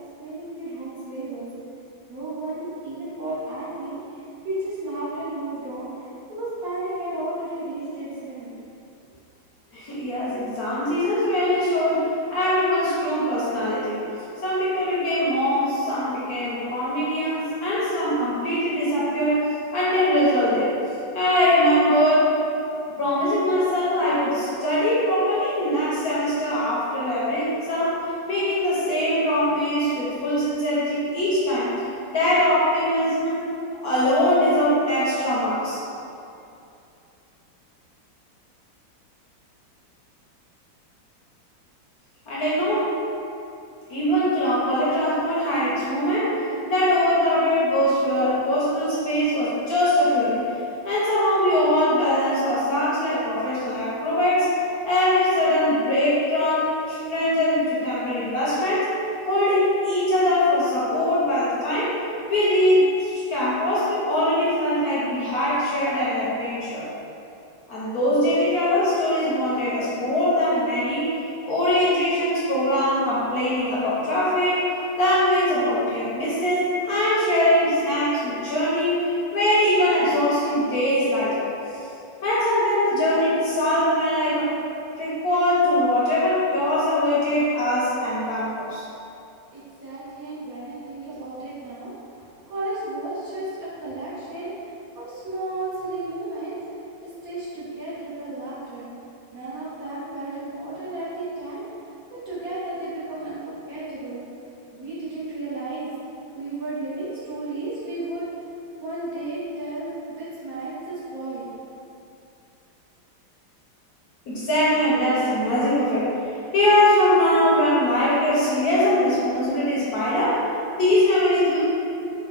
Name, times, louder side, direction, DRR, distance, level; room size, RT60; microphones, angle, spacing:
voice 1, 0.2-1.5 2.1-4.0 4.4-5.9 6.3-8.5 89.5-91.9 92.5-94.5 95.0-96.6 97.0-98.9 99.3-101.6 102.1-104.2 104.7-105.9 106.4-108.2 108.8-111.5, right 2 dB, 50° right, -11 dB, 1.7 m, -33 dB
voice 2, 9.7-14.0 14.4-19.4 19.7-20.7 21.1-22.3 23.0-28.0 28.3-31.7 32.1-33.4 33.8-35.8 42.3-42.9 43.9-46.4 46.7-50.5 50.8-54.5 54.8-58.9 59.3-61.9 62.3-66.9 67.7-71.1 71.4-74.6 75.0-81.5 82.2-84.5 85.0-88.8 114.3-116.1 116.5-120.4 120.7-121.6, left 1 dB, 60° left, -8 dB, 1.2 m, -22 dB
5.2 x 2.5 x 3.9 m, 2.7 s
omnidirectional pair, 2.2 m